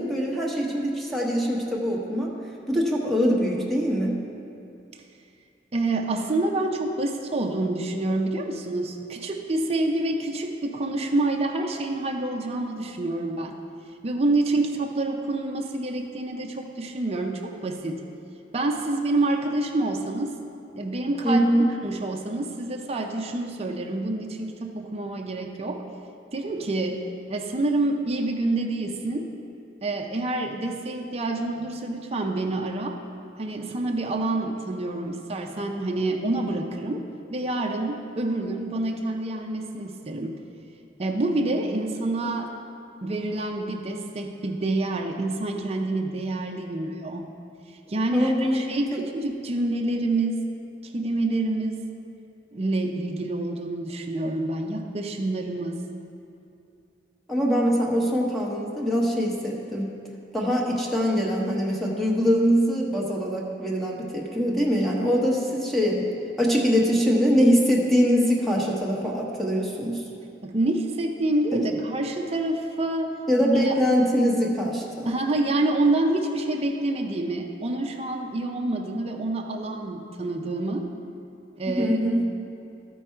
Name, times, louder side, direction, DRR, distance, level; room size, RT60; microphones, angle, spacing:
voice 1, 0.0-2.3 2.7-4.2 21.2-21.7 48.1-48.6 48.9-49.0 57.3-60.0 60.3-66.0 66.4-70.0 71.5-71.6 73.3-75.1 81.7-82.3, equal, ahead, -3 dB, 0.9 m, -23 dB
voice 2, 5.7-13.6 14.0-18.0 18.5-20.4 20.7-21.5 21.8-25.8 26.3-27.0 27.3-29.3 29.8-33.0 33.4-40.4 41.0-42.5 43.0-47.3 47.9-50.4 50.8-51.8 52.5-55.8 70.4-73.2 73.5-73.8 75.1-80.9 81.6-82.0, right 2 dB, 35° right, 2 dB, 0.5 m, -27 dB
13.0 x 4.6 x 4.4 m, 2.5 s
head